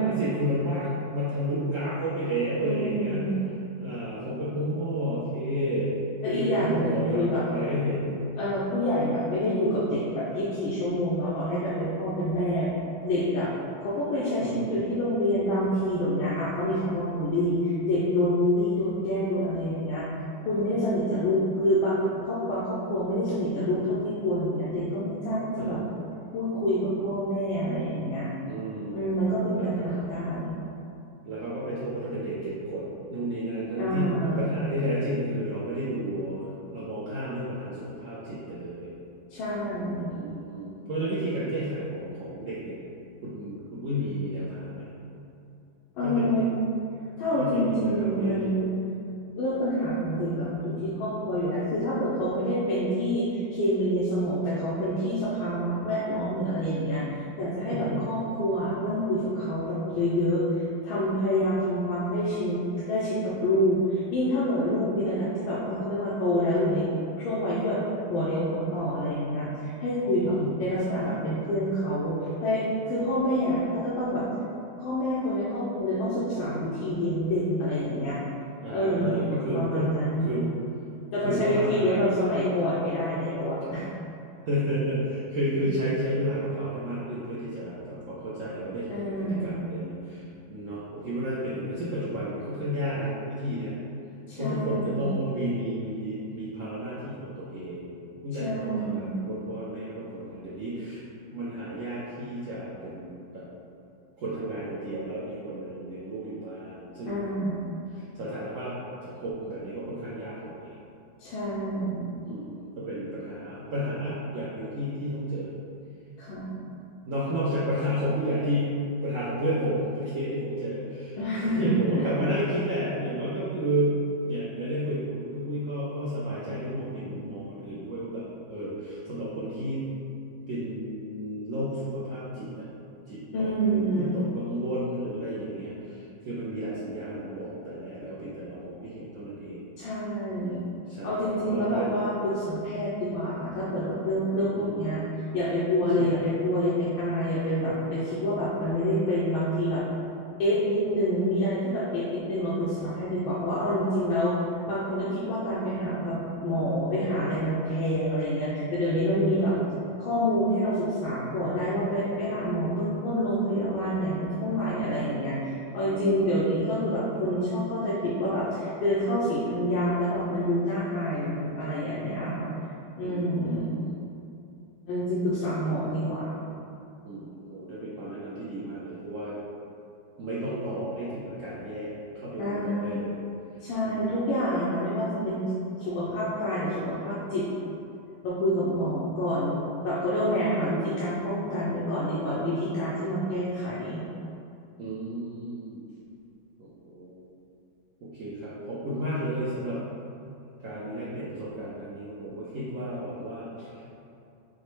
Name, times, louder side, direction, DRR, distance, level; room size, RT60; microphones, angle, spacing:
voice 1, 0.0-3.3 3.8-5.9 6.4-8.2 14.4-14.8 25.6-25.8 28.5-29.2 31.2-32.8 33.1-36.5 36.7-38.9 40.1-42.8 43.2-44.9 46.0-46.5 47.4-48.5 57.7-58.0 70.2-70.5 78.6-80.5 81.2-82.0 84.5-90.2 90.5-93.7 94.4-97.9 98.2-101.0 101.3-103.4 104.2-107.2 107.9-108.7 109.0-110.7 112.2-115.5 117.1-129.8 130.5-132.7 133.1-139.6 140.9-141.9 144.5-144.9 146.0-146.2 159.4-159.5 165.8-166.5 173.0-173.9 177.1-179.4 180.2-183.2 183.8-184.0 194.8-195.9 196.6-197.3 198.0-199.8 200.6-203.5, equal, 85° right, -9 dB, 0.7 m, -32 dB
voice 2, 2.6-3.4 6.2-7.4 8.4-12.7 13.0-13.5 13.8-20.1 20.4-25.8 26.3-28.3 28.9-30.5 33.8-34.5 39.3-40.1 46.0-46.6 47.2-48.7 49.4-62.6 62.9-67.8 68.1-74.2 74.7-78.2 78.7-80.3 81.1-83.9 88.9-89.7 94.3-95.1 98.3-99.2 107.0-107.7 111.2-112.1 116.2-116.5 121.2-122.1 133.3-134.2 139.8-140.7 141.0-149.8 150.4-154.3 154.7-159.5 160.0-172.5 173.0-173.7 174.9-176.3 182.4-183.0 183.6-185.5 185.8-187.5 188.2-189.6 189.8-194.0, equal, 90° left, -9 dB, 1.4 m, -27 dB
6.1 x 2.1 x 3.1 m, 2.6 s
omnidirectional pair, 2.2 m